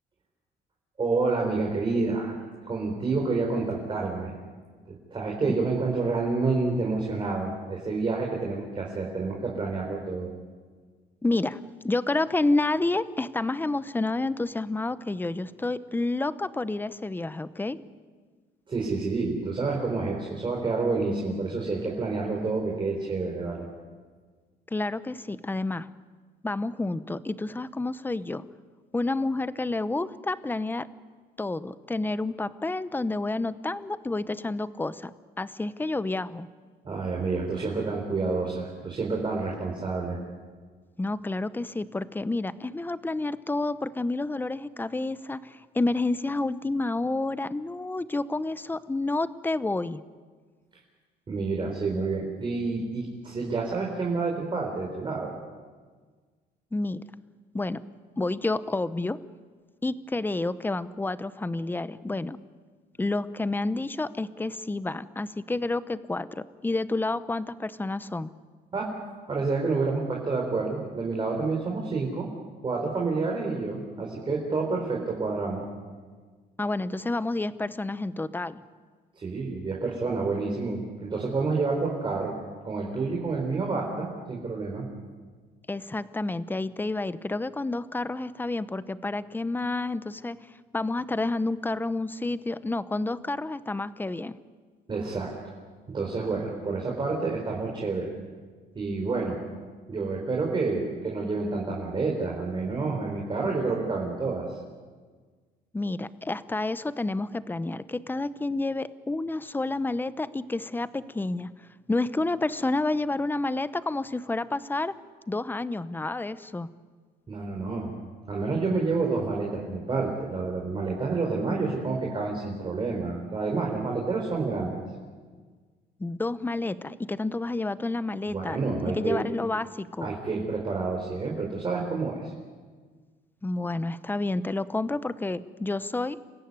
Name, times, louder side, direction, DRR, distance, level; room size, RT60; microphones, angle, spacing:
voice 1, 1.0-2.3 2.7-4.3 4.9-10.3 18.7-23.6 36.8-40.2 51.3-55.3 68.7-68.9 69.3-72.3 72.6-75.6 79.1-82.3 82.6-84.9 94.9-95.3 95.9-98.1 98.7-99.4 99.9-104.5 117.3-117.9 118.3-124.8 128.3-129.2 130.0-132.3, right 3 dB, 30° right, -1 dB, 4.1 m, -29 dB
voice 2, 11.2-11.6 11.8-17.8 24.7-25.9 26.4-28.4 28.9-30.9 31.4-35.1 35.4-36.5 41.0-50.0 56.7-57.0 57.5-57.8 58.2-59.2 59.8-62.4 63.0-68.3 76.6-78.6 85.7-90.4 90.7-94.3 105.7-111.5 111.9-114.9 115.3-116.7 126.0-128.6 128.9-130.1 133.4-136.2, left 2 dB, 10° left, 15 dB, 0.8 m, -29 dB
27.5 x 15.5 x 9.5 m, 1.5 s
cardioid pair, 110°, 17 cm